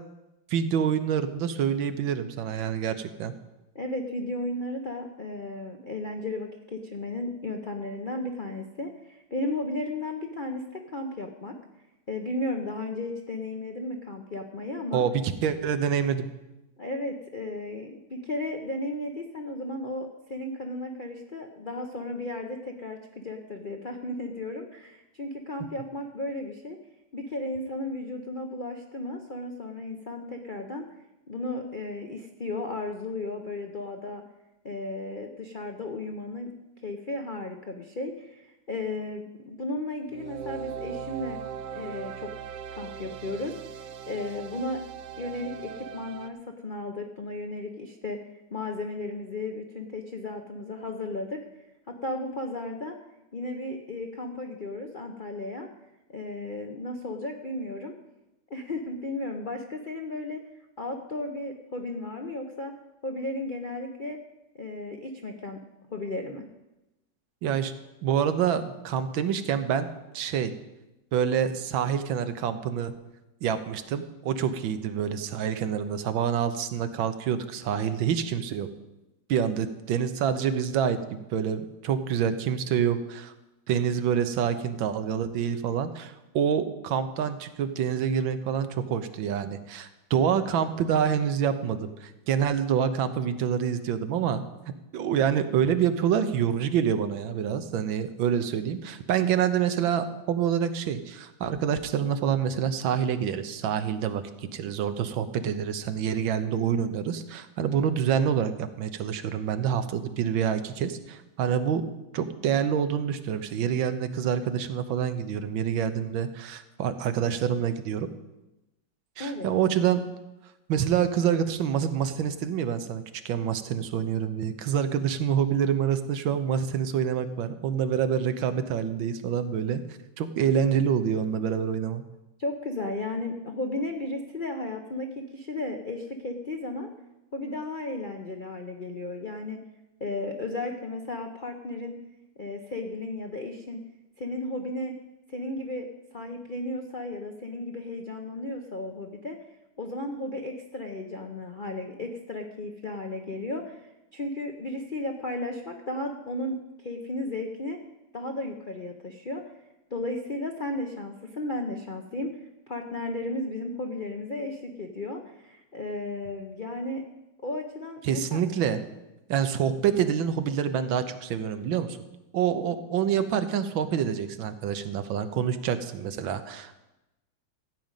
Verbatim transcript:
video oyunlarını da söyleyebilirim sana yani gerçekten. Evet, video oyunları da e, eğlenceli vakit geçirmenin yöntemlerinden bir tanesi. Benim hobilerimden bir tanesi de kamp yapmak. E, bilmiyorum, daha önce hiç deneyimledin mi kamp yapmayı ama O bir kere deneyimledim. evet, e, bir kere deneyimlediysen o zaman o senin kanına karıştı. Daha sonra bir yerde tekrar çıkacaktır diye tahmin ediyorum. Çünkü kamp yapmak böyle bir şey. Bir kere insanın vücuduna bulaştı mı sonra sonra insan tekrardan bunu e, istiyor, arzuluyor. Böyle doğada, e, dışarıda uyumanın keyfi harika bir şey. E, bununla ilgili mesela biz eşimle e, çok kamp yapıyoruz. E, buna yönelik ekipmanlar satın aldık. Buna yönelik işte malzemelerimizi, bütün teçhizatımızı hazırladık. Hatta bu pazarda yine bir e, kampa gidiyoruz Antalya'ya. E, nasıl olacak bilmiyorum. Bilmiyorum. Başka senin böyle outdoor bir hobin var mı, yoksa hobilerin genellikle e, iç mekan hobileri mi? Ya işte, bu arada kamp demişken ben şey böyle sahil kenarı kampını yapmıştım. O çok iyiydi böyle sahil kenarında. Sabahın altısında kalkıyorduk. Sahilde hiç kimse yok. Bir anda deniz sadece bizde ait gibi böyle çok güzel kimse yok. Deniz böyle sakin dalgalı değil falan. O kamptan çıkıp denize girmek falan çok hoştu yani. Doğa kampı daha henüz yapmadım. Genelde doğa kampı videoları izliyordum ama o yani öyle bir yapıyorlar ki yorucu geliyor bana ya biraz. Hani öyle söyleyeyim. Ben genelde mesela hobi olarak şey arkadaşlarımla falan mesela sahile gideriz. Sahilde vakit geçiririz. Orada sohbet ederiz. Hani yeri geldiğinde oyun oynarız. Hani bunu düzenli olarak yapmaya çalışıyorum ben de haftada bir veya iki kez. Hani bu çok değerli olduğunu düşünüyorum. İşte yeri geldiğinde kız arkadaşımla falan gidiyorum. Yeri geldiğinde arkadaşlarımla gidiyorum. Ya o Evet. açıdan mesela kız arkadaşım masa, masa tenisi dedim ya ben sana küçükken masa tenisi oynuyorum diye. Kız arkadaşımla hobilerim arasında şu an masa tenisi oynamak var. Onunla beraber rekabet halindeyiz falan böyle. Çok eğlenceli oluyor onunla beraber oynamak. Çok güzel. Yani hobine birisi de, hayatındaki kişi de eşlik ettiği zaman hobi daha eğlenceli hale geliyor. Yani e, özellikle mesela partnerin, e, sevgilin ya da eşin senin hobine senin gibi sahipleniyorsa ya da senin gibi heyecanlanıyorsa o hobide, o zaman hobi ekstra heyecanlı hale, ekstra keyifli hale geliyor. Çünkü birisiyle paylaşmak daha onun keyfini, zevkini daha da yukarıya taşıyor. Dolayısıyla sen de şanslısın, ben de şanslıyım. Partnerlerimiz bizim hobilerimize eşlik ediyor. Ee, yani o açıdan mesela Kesinlikle. Yani sohbet edilen hobileri ben daha çok seviyorum biliyor musun? O, o onu yaparken sohbet edeceksin arkadaşınla falan konuşacaksın mesela.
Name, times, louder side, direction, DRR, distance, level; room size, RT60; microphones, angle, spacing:
voice 1, 0.5-3.3 14.9-16.3 67.4-67.7 68.0-69.9 70.1-70.5 71.1-72.9 73.4-78.7 79.3-83.3 83.7-94.4 94.9-111.8 112.1-118.1 119.2-120.0 120.7-129.8 130.2-132.0 168.0-168.8 169.3-172.0 172.3-176.7, right 8 dB, 90° right, 10 dB, 1.6 m, -27 dB
voice 2, 3.7-11.6 12.1-15.0 16.8-26.8 27.1-30.9 31.3-34.2 34.6-36.5 36.8-41.4 41.7-42.3 42.7-44.8 45.2-48.2 48.5-51.4 51.9-53.0 53.3-55.7 56.1-58.0 58.5-60.4 60.8-62.7 63.0-64.2 64.6-65.6 65.9-66.4 119.2-119.5 132.4-136.9 137.3-139.6 140.0-142.0 142.4-143.8 144.2-145.0 145.3-149.4 149.8-157.8 158.1-159.4 159.9-167.0 167.4-168.4, left 2 dB, 60° left, 3 dB, 0.5 m, -34 dB
sound 1, 40.1-46.3, right 8 dB, 70° right, 1.3 m, -39 dB
14.5 x 5.2 x 9.0 m, 0.97 s
omnidirectional pair, 2.1 m